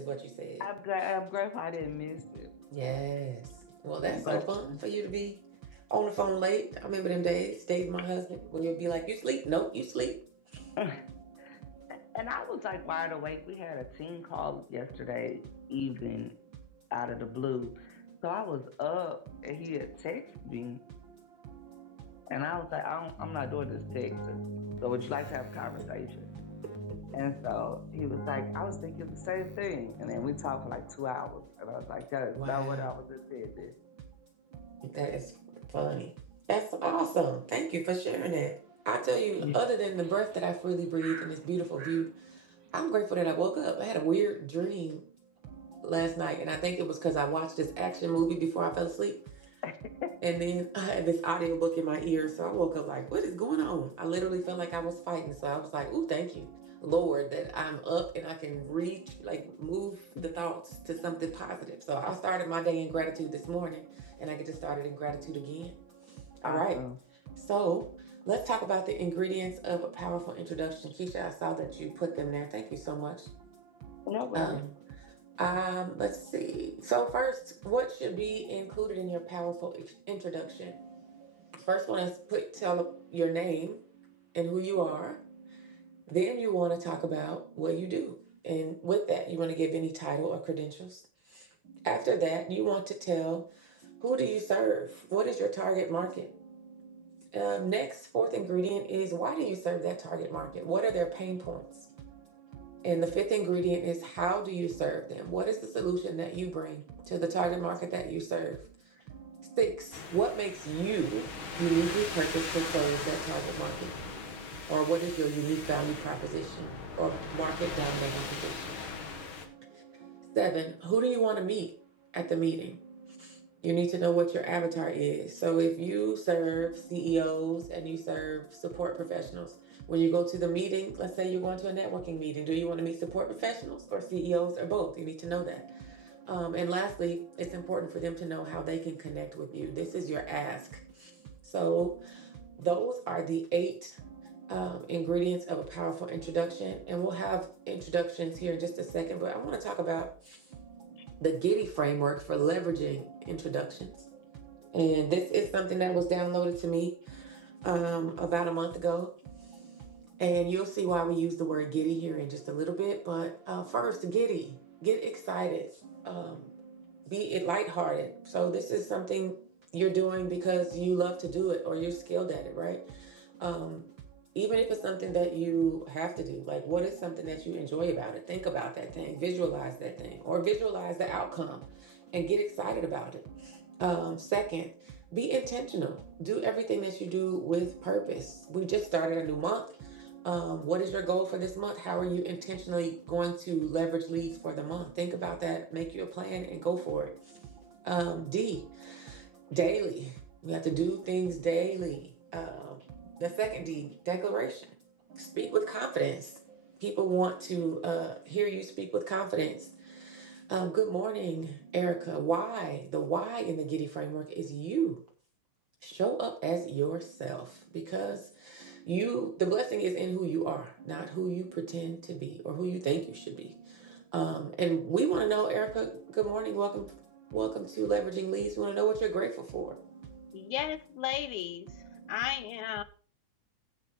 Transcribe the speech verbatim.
what you said. I'm glad, I'm grateful I didn't miss it. Yes. Well, that's so fun for you to be on the phone late. I remember them days, days my husband, when you'd be like, you sleep? Nope, you sleep. And I was like wide awake. We had a team call yesterday evening out of the blue. So I was up and he had texted me. And I was like, I don't, I'm not doing this text. So would you like to have a conversation? And so he was like, I was thinking the same thing. And then we talked for like two hours. And I was like, that is wow. not what I was intending. That is funny. That's awesome. Thank you for sharing that. I tell you, yeah. other than the breath that I freely breathe and this beautiful view, I'm grateful that I woke up. I had a weird dream last night. And I think it was because I watched this action movie before I fell asleep. And then I had this audiobook in my ear. So I woke up like, what is going on? I literally felt like I was fighting. So I was like, ooh, thank you, Lord, that I'm up and I can reach, like move the thoughts to something positive. So I started my day in gratitude this morning and I get to start it in gratitude again. All right. Uh-huh. So let's talk about the ingredients of a powerful introduction. Keisha, I saw that you put them there. Thank you so much. No problem. Um, um, let's see. So first, what should be included in your powerful introduction? First one is put tell your name and who you are. Then you want to talk about what you do. And with that, you want to give any title or credentials. After that, you want to tell who do you serve? What is your target market? Um, next, fourth ingredient is why do you serve that target market? What are their pain points? And the fifth ingredient is how do you serve them? What is the solution that you bring to the target market that you serve? Six, what makes you uniquely purposed to serve that target market? Or what is your unique value proposition or market dominating position? Seven, who do you want to meet at the meeting? You need to know what your avatar is. So if you serve C E Os and you serve support professionals, when you go to the meeting, let's say you're going to a networking meeting, do you want to meet support professionals or C E Os or both? You need to know that. Um, and lastly, it's important for them to know how they can connect with you. This is your ask. So those are the eight um, ingredients of a powerful introduction. And we'll have introductions here in just a second, but I want to talk about the Giddy framework for leveraging introductions. And this is something that was downloaded to me um, about a month ago. And you'll see why we use the word giddy here in just a little bit. But uh, first, giddy, get excited, um, be lighthearted. So this is something you're doing because you love to do it or you're skilled at it, right? Um, even if it's something that you have to do, like what is something that you enjoy about it? Think about that thing, visualize that thing, or visualize the outcome and get excited about it. Um, second, be intentional. Do everything that you do with purpose. We just started a new month. Um, what is your goal for this month? How are you intentionally going to leverage leads for the month? Think about that, make you a plan and go for it. Um, D, daily. We have to do things daily. Um, the second D, declaration. Speak with confidence. People want to uh, hear you speak with confidence. Um, good morning, Erica. Why? The why in the Giddy framework is you. Show up as yourself because You, the blessing is in who you are, not who you pretend to be or who you think you should be. Um, and we want to know, Erica, good morning. Welcome, welcome to Leveraging Leads. We want to know what you're grateful for. Yes, ladies, I am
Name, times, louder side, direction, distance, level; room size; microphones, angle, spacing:
voice 1, 0.0-0.5 2.8-3.3 3.9-5.3 5.9-8.2 8.5-10.1 32.4-32.8 35.0-35.2 35.7-36.0 36.5-38.5 38.9-42.0 42.7-44.9 45.8-49.1 50.2-56.3 56.8-59.0 59.2-59.4 59.6-59.9 60.4-60.6 61.0-61.1 61.4-61.6 61.9-63.7 64.2-64.4 64.6-65.1 65.5-65.6 66.4-66.8 67.5-67.8 68.3-70.2 70.6-70.7 71.0-71.5 71.8-71.9 72.2-73.1 74.3-74.6 75.4-77.3 77.7-79.5 80.1-80.7 81.7-82.8 83.1-83.7 84.3-85.1 86.1-88.1 88.4-90.7 91.8-92.8 93.1-93.4 94.0-94.8 95.1-96.1 97.3-97.9 98.1-101.5 102.8-106.7 107.1-108.5 109.6-109.7 110.1-111.2 111.6-113.7 114.7-116.7 117.0-118.2 120.4-121.6 122.1-122.7 123.6-128.4 128.8-129.4 129.9-135.5 136.3-137.2 137.5-138.8 139.0-139.3 139.5-140.6 141.5-141.9 142.7-143.7 144.5-147.4 147.7-150.0 151.2-153.0 153.3-153.7 154.7-156.9 157.6-159.1 160.2-164.4 164.8-165.6 166.1-166.3 167.1-168.1 168.3-169.3 169.7-172.8 173.4-173.8 174.4-181.6 182.1-183.0 183.8-184.6 185.1-185.9 186.3-188.2 188.5-189.6 190.2-197.0 197.9-198.6 199.5-200.0 200.5-202.0 202.3-202.5 203.2-204.5 205.4-206.1 206.8-209.5 210.5-211.5 211.7-214.2 214.5-214.9 216.0-217.4 217.9-218.2 218.9-221.5 221.7-222.0 222.5-223.0 224.1-225.9 226.2-226.8 227.3-229.7, right 6 dB, 65° right, 1.2 m, -31 dB
voice 2, 0.6-2.5 4.1-4.4 4.7-4.8 10.8-11.0 11.4-11.6 12.1-15.4 15.7-16.3 16.9-20.8 22.3-24.4 24.8-26.3 27.1-33.7 39.4-39.6 49.6-49.7 50.0-50.1 60.2-60.3 66.4-67.0 74.1-74.6, left 7 dB, 65° left, 2.1 m, -36 dB
Keyboard (musical), 23.2-31.0, equal, 5° left, 0.9 m, -42 dB
sound 1, 39.3-42.1, right 6 dB, 85° right, 3.4 m, -47 dB
sound 2, 109.9-119.5, left 5 dB, 50° left, 2.2 m, -39 dB
voice 3, 230.3-231.7 232.1-232.8, left 14 dB, 85° left, 2.1 m, -34 dB
15.5 x 6.8 x 4.5 m
omnidirectional pair, 3.3 m